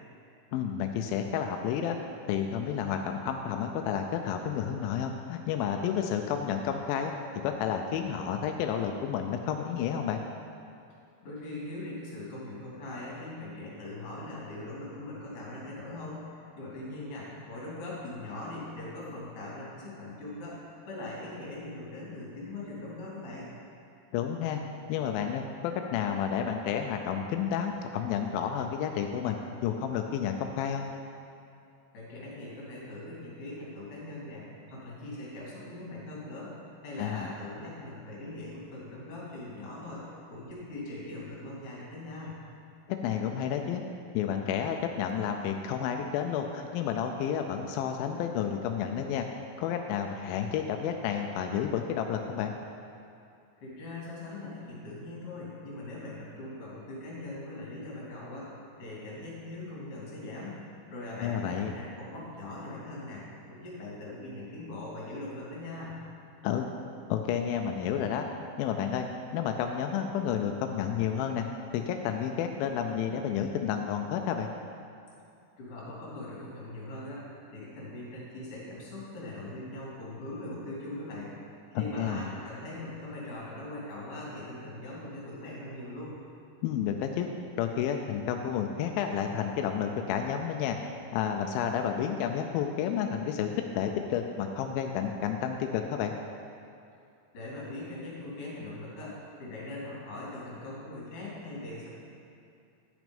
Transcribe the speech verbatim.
Ừm, bạn chia sẻ khá là hợp lý đó. Thì không biết là hoạt động âm thầm á, có thể là kết hợp với người hướng nội không? Nhưng mà thiếu cái sự công nhận công khai á, thì có thể là khiến họ thấy cái nỗ lực của mình nó không ý nghĩa không bạn? Đôi khi thiếu đi cái sự công nhận công khai á, khiến bạn trẻ tự hỏi là liệu nỗ lực của mình có tạo ra thay đổi không. Nhưng mà tuy nhiên nha, mỗi đóng góp dù nhỏ đi đều góp phần tạo ra cái sức mạnh chung đó. Với lại ý nghĩa thì thường đến từ chính quá trình đóng góp đó bạn. Đúng ha. Nhưng mà bạn ơi, có cách nào mà để bạn trẻ hoạt động kín đáo, cảm nhận rõ hơn cái giá trị của mình, dù không được ghi nhận công khai không? Bạn trẻ thì có thể thử viết nhật ký thành tựu cá nhân nè, hoặc là chia sẻ cảm xúc với nhóm bạn thân nữa, hay là À. tự nhắc mình về ý nghĩa của từng đóng góp cho dù nhỏ thôi, cũng giúp duy trì cái động lực lâu dài nữa đó nha. Cách này cũng hay đó chứ. Nhiều bạn trẻ chấp nhận làm việc không ai biết đến luôn, nhưng mà đôi khi á, vẫn so sánh với người được công nhận đó nha. Có cách nào mà hạn chế cảm giác này và giữ vững cái động lực không bạn? Thiệt ra so sánh là cái chuyện tự nhiên thôi, nhưng mà nếu bạn tập trung vào mục tiêu cá nhân với lại lý do ban đầu á, thì cảm giác thiếu công nhận sẽ giảm. Rồi à, bạn Ra có thể vậy. đặt cột mốc nhỏ cho bản thân nè, cũng giúp bạn tự ghi nhận tiến bộ và giữ động lực đó nha. Ừ, ok nghe mình hiểu rồi đó. Nhưng mà bạn ơi, nếu mà trong nhóm á, có người được công nhận nhiều hơn nè, thì các thành viên khác nên làm gì để mà giữ tinh thần đoàn kết hả bạn? Trường hợp mà có người được công nhận nhiều hơn á, thì các thành viên nên chia sẻ cảm xúc với lại động viên nhau cùng hướng về mục tiêu chung đó bạn. Khi mà ai Ok. cũng cảm thấy mình có vai trò nào đó quan trọng á, thì tinh thần nhóm cũng sẽ vững vàng hơn nhiều luôn. Ừm, được đó chứ. Đôi khi á, thành công của người khác á, lại thành cái động lực cho cả nhóm đó nha. À, làm sao để mà biến cảm giác thua kém á, thành cái sự khích lệ tích cực mà không gây cạnh cạnh tranh tiêu cực hả bạn? Để mà biến cảm giác thua kém thành động lực á, thì bạn nên học hỏi từ thành công của người khác thay vì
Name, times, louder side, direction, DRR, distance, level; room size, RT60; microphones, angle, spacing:
voice 1, 0.5-2.0 2.3-10.2 24.1-24.6 24.9-30.9 37.0-37.3 42.9-43.8 44.1-49.3 49.6-52.5 61.2-61.7 66.4-66.7 67.1-69.1 69.3-71.5 71.7-74.5 81.7-82.3 86.6-87.3 87.6-90.8 91.1-96.1, left 8 dB, 85° left, 4 dB, 2.1 m, -31 dB
voice 2, 11.2-23.5 31.9-42.4 53.6-60.6 60.9-65.9 75.6-81.4 81.7-86.2 97.3-101.9, left 2 dB, 55° left, -6 dB, 3.8 m, -41 dB
11.0 x 6.2 x 5.2 m, 2.6 s
omnidirectional pair, 4.6 m